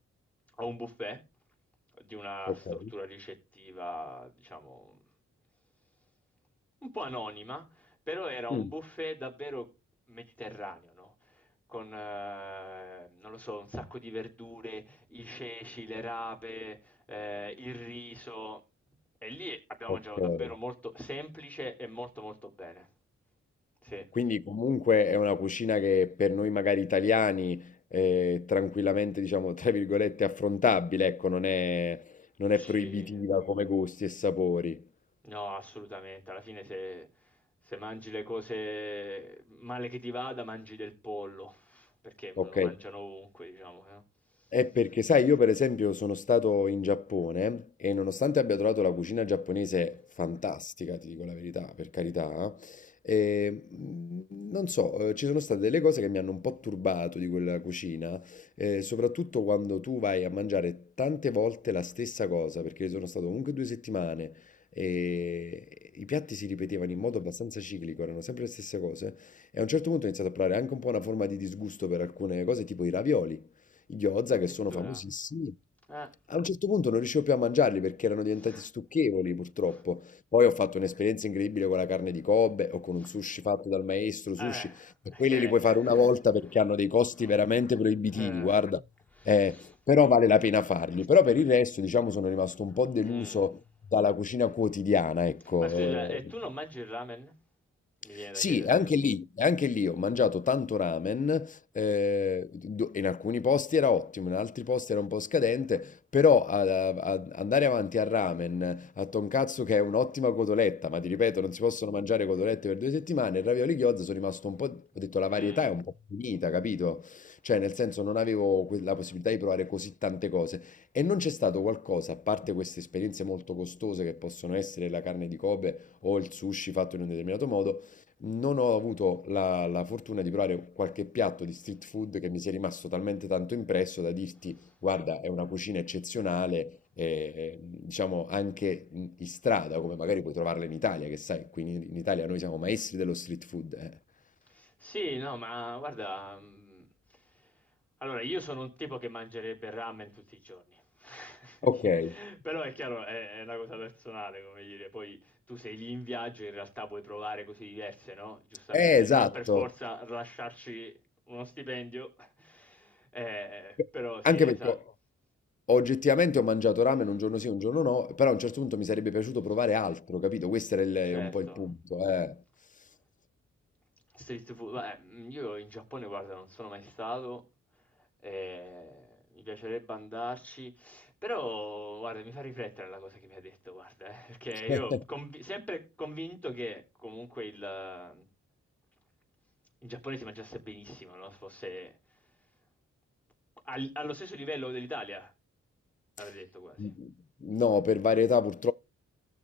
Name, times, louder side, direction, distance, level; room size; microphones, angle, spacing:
voice 1, 0.6-1.2 2.0-5.0 6.8-9.7 10.1-18.6 19.2-22.9 23.8-24.0 32.5-33.1 35.2-37.4 37.6-44.0 44.4-44.5 74.7-75.0 75.9-76.1 78.4-78.7 83.0-83.1 84.4-86.1 88.1-88.6 89.2-89.6 93.0-93.5 95.6-97.3 98.0-98.9 115.3-115.7 134.6-134.7 144.5-147.5 148.0-151.7 152.0-160.9 161.3-164.7 171.0-171.7 174.1-177.4 178.2-188.3 189.8-192.0 193.6-195.3 196.2-196.9, left 1 dB, 5° left, 3.3 m, -41 dB
voice 2, 2.5-2.9 8.5-8.7 19.9-20.5 24.1-34.8 42.4-42.8 44.5-64.3 64.8-65.7 65.9-73.4 73.9-75.5 76.3-84.7 85.2-88.8 89.3-93.6 93.9-96.2 98.1-144.0 151.6-152.2 158.7-159.7 164.2-164.8 165.7-172.4 184.7-185.0 196.8-197.1 197.4-198.7, left 6 dB, 25° left, 0.5 m, -28 dB
18.0 x 7.0 x 2.6 m
cardioid pair, 45°, 31 cm